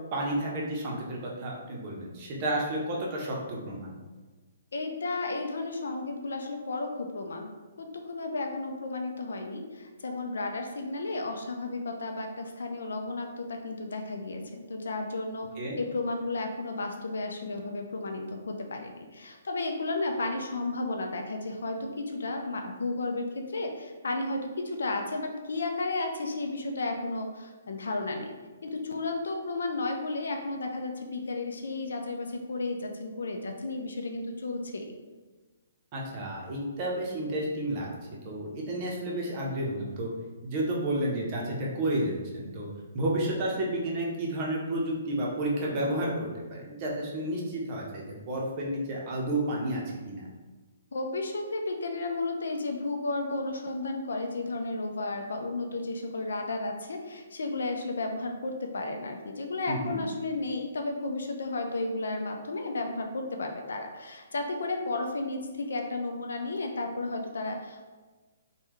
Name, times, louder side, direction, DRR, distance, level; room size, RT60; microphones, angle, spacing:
voice 1, 0.1-3.9 15.6-15.8 35.9-40.1 40.4-42.7 42.9-50.3 59.7-60.0, right 1 dB, 35° right, -3 dB, 0.8 m, -31 dB
voice 2, 4.7-7.5 7.8-15.5 15.8-28.3 28.6-34.9 50.9-67.8, left 2 dB, 75° left, 3 dB, 0.4 m, -33 dB
3.4 x 2.2 x 3.1 m, 1.3 s
hypercardioid pair, 135°, 0 cm